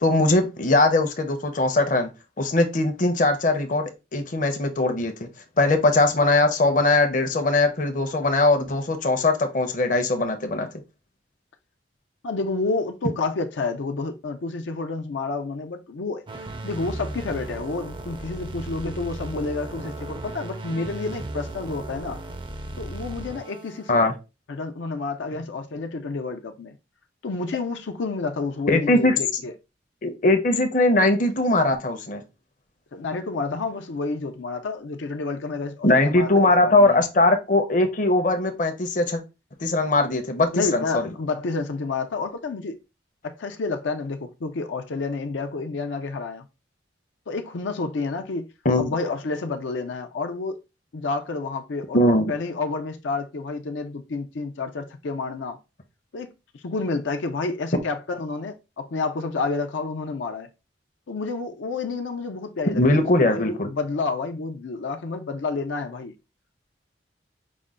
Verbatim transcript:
तो मुझे याद है उसके दो सौ चौसठ रन। उसने तीन तीन चार चार रिकॉर्ड एक ही मैच में तोड़ दिए थे। पहले पचास बनाया, सौ बनाया, डेढ़ सौ बनाया, फिर दो सौ बनाया और दो सौ चौसठ तक पहुंच गए ढाई सौ बनाते बनाते। हाँ देखो वो तो काफी अच्छा है, देखो टू सिक्सटी फोर रन मारा उन्होंने, बट वो देखो वो सबकी फेवरेट है, वो तुम किसी से पूछ लोगे तो वो सब बोलेगा टू सिक्सटी फोर पता है, बट मेरे लिए ना एक पर्सनल वो होता है ना, तो वो मुझे ना एट्टी सिक्स हाँ रन उन्होंने मारा था against Australia T twenty world cup में, तो मुझे वो सुकून मिला था उस वो देख के। एट्टी सिक्स नहीं नाइंटी टू मारा था उसने, नाइंटी टू मारा था। हाँ बस वही जो मारा था जो टी ट्वेंटी वर्ल्ड कप में नाइंटी टू मारा था, और स्टार्क को एक ही ओवर में पैंतीस या छत्तीस रन मार दिए थे, बत्तीस रन सॉरी बत्तीस रन समथिंग मारा था। और पता है मुझे अच्छा इसलिए लगता है ना, देखो क्योंकि ऑस्ट्रेलिया ने इंडिया को इंडिया में आके हराया, तो एक खुन्नस होती है ना कि अब भाई ऑस्ट्रेलिया से बदला लेना है, और वो जाकर वहां पे और पहले ही ओवर में स्टार्ट के भाई इतने दो तीन तीन चार चार छक्के मारना, तो एक सुकून मिलता है कि भाई ऐसे कैप्टन उन्होंने अपने आप को सबसे आगे रखा और उन्होंने मारा है। तो मुझे वो वो इनिंग ना मुझे बहुत प्यारी लगी। बिल्कुल यार बिल्कुल, बदला भाई वो लाख में बदला लेना है भाई।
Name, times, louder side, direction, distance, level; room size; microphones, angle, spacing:
voice 1, 0.0-2.1 2.4-5.3 5.6-10.7 23.9-24.1 28.7-29.2 30.0-32.2 35.8-39.2 39.6-41.1 48.6-48.9 51.9-52.2 62.7-63.7, left 2 dB, 45° left, 0.7 m, -20 dB
voice 2, 12.2-16.2 16.6-22.2 22.8-23.9 24.5-26.8 27.2-29.5 32.9-36.3 36.6-37.0 40.5-42.8 43.2-46.5 47.3-48.5 48.8-50.6 50.9-52.0 52.3-55.6 56.1-60.5 61.1-66.1, left 3 dB, 85° left, 0.5 m, -29 dB
Mopho + Ineko, 16.3-24.0, right 2 dB, 25° right, 0.4 m, -36 dB
5.2 x 2.2 x 3.5 m
head